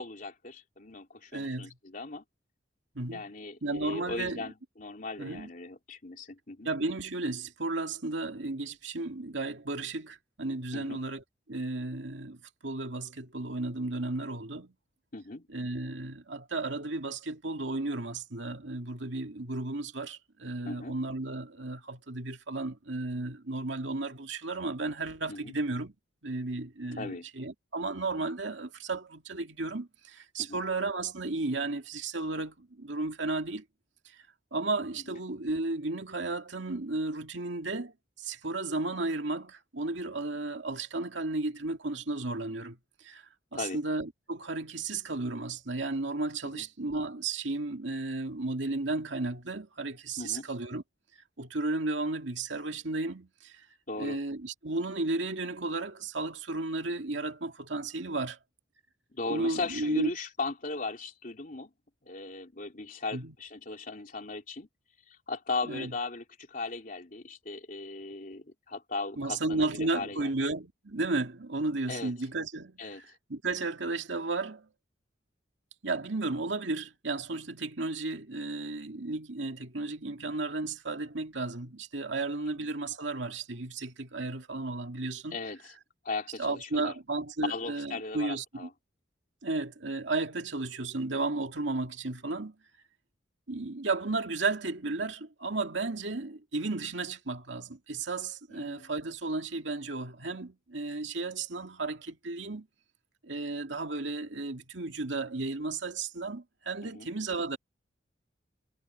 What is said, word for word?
olacaktır. Bilmiyorum koşuyor Evet. musunuz siz de ama Hı hı. yani, Ya, eee, o normalde yüzden Hı normaldir hı. yani öyle düşünmesi. Hı hı. Ya, benim şöyle, sporla aslında, eee, geçmişim gayet barışık. Hani, Hı düzenli hı. olarak, eee, futbol ve basketbol oynadığım dönemler oldu. Hı hı. Eee, hatta arada bir basketbol da oynuyorum aslında. Eee, burada bir grubumuz var. Hı Eee, hı. onlarla, eee, haftada bir falan, eee, normalde onlar buluşuyorlar ama ben her Hı hafta hı. gidemiyorum, eee, bir, eee, Tabii. şeye. Ama normalde, eee, fırsat buldukça da gidiyorum. Hı hı. Sporla aram aslında iyi. Yani fiziksel olarak durum fena değil. Ama, işte, bu, eee, günlük hayatın, ııı, rutininde spora zaman ayırmak, onu bir, eee, alışkanlık hâline getirmek konusunda zorlanıyorum. Tabii. Aslında çok hareketsiz kalıyorum aslında. Yani normal Hı hı. çalışma şeyim, eee, modelimden kaynaklı Hı hareketsiz hı. kalıyorum. Oturuyorum, devamlı bilgisayar başındayım. Doğru. Eee, işte, bunun ileriye dönük olarak sağlık sorunları yaratma potansiyeli var. Doğru. Bunu, Mesela şu ııı yürüyüş bantları var, hiç duydun mu? Eee, böyle Hı bilgisayar hı. başında çalışan insanlar için. Hatta böyle Evet. daha böyle küçük hâle geldi. İşte, eee, hatta o Masanın katlanabilir altına hâle geldi. koyuluyor, değil mi? Onu diyorsun. Evet, Birkaç evet. birkaç arkadaşta var. Ya, bilmiyorum, olabilir. Yani sonuçta teknoloji eee, lik eee, teknolojik imkânlardan istifade etmek lazım. İşte, ayarlanabilir masalar var, işte, yükseklik ayarı falan olan biliyorsun. Evet, ayakta İşte, altına çalışıyorlar. bantı, Bazı eee, ofislerde de var hatta koyuyorsun. o. Evet, eee, ayakta çalışıyorsun devamlı oturmamak için falan. İii, ya, bunlar güzel tedbirler ama bence evin dışına çıkmak lazım. Esas, eee, Hımm. faydası olan şey bence o. Hem, eee, şey açısından hareketliliğin, eee, daha böyle, eee, bütün vücuda yayılması açısından hem Hı de hı. temiz havada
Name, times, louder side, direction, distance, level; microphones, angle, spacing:
voice 1, 0.0-2.2 3.1-6.7 10.7-11.0 15.1-15.5 20.6-21.0 25.3-25.5 27.0-27.2 30.4-30.6 35.0-35.2 43.5-43.8 46.5-46.7 50.2-50.5 53.9-54.2 59.1-61.7 62.0-64.7 65.3-70.3 71.9-72.1 72.8-73.0 82.6-82.7 85.3-85.7 86.0-86.9 87.4-88.7 98.5-98.9 106.8-107.1, left 3 dB, 45° left, 3.3 m, -38 dB
voice 2, 1.3-1.8 2.9-3.2 3.6-4.4 5.2-5.5 6.6-14.7 15.5-25.9 26.2-33.6 34.0-34.2 34.5-50.8 51.4-53.6 54.0-58.4 59.3-60.1 63.1-63.3 65.6-65.9 69.2-74.7 75.8-85.4 86.4-88.7 89.4-92.6 93.5-102.7 103.2-107.6, right 2 dB, 75° right, 2.2 m, -34 dB
head